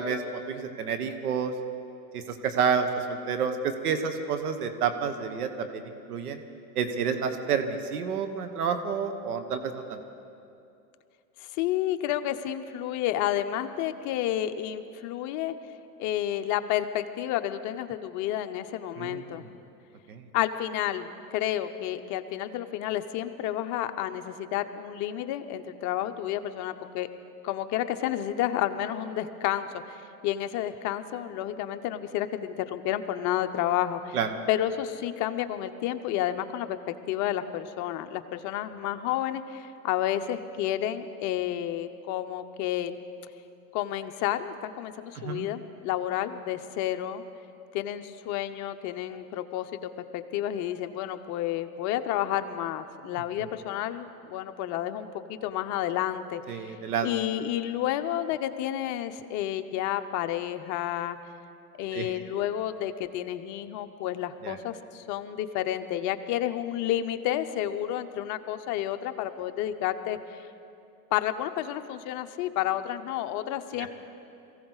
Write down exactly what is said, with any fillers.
vez, como tú dices, tener hijos, si estás casado, estás soltero, ¿crees que esas cosas de etapas de vida también influyen en si eres más permisivo con el trabajo o tal vez no tanto? Sí, creo que sí influye, además de que influye, eh, la perspectiva que tú tengas de tu vida en ese momento. Mm, okey. Al final, creo que que al final de los finales siempre vas a a necesitar un límite entre el trabajo y tu vida personal, porque como quiera que sea, necesitas al menos un descanso, y en ese descanso, lógicamente, no quisieras que te interrumpieran por nada de trabajo. Claro. Pero eso sí cambia con el tiempo y además con la perspectiva de las personas. Las personas más jóvenes a veces quieren, eh, como que comenzar, están comenzando su Ujú. vida laboral de cero, tienen sueños, tienen propósitos, perspectivas y dicen, bueno, pues voy a trabajar más. La vida Ujú. personal, bueno, pues la dejo un poquito más adelante. Sí, de lado. Y, y luego de que tienes eh, ya pareja, eh, Sí. luego de que tienes hijos, pues las Ya. cosas son diferentes. Ya quieres un límite seguro entre una cosa y otra para poder dedicarte. Para algunas personas funciona así, para otras no. Otras siempre Ya.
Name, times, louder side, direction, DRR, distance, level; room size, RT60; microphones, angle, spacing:
voice 1, 0.0-1.5 2.1-6.4 6.7-10.0 19.0-19.2 20.1-20.2 34.1-34.3 45.1-45.5 56.5-57.1 61.9-62.1 64.4-64.6, right 6 dB, 85° right, 8 dB, 1.3 m, -29 dB
voice 2, 11.4-15.5 16.0-19.4 20.3-27.1 27.4-34.2 34.5-43.0 43.7-47.2 47.7-49.7 50.1-55.1 55.4-56.7 57.0-61.2 61.8-70.4 71.1-73.9, left 12 dB, 40° left, 8 dB, 0.8 m, -30 dB
22.0 x 15.5 x 4.0 m, 2.6 s
hypercardioid pair, 120°, 44 cm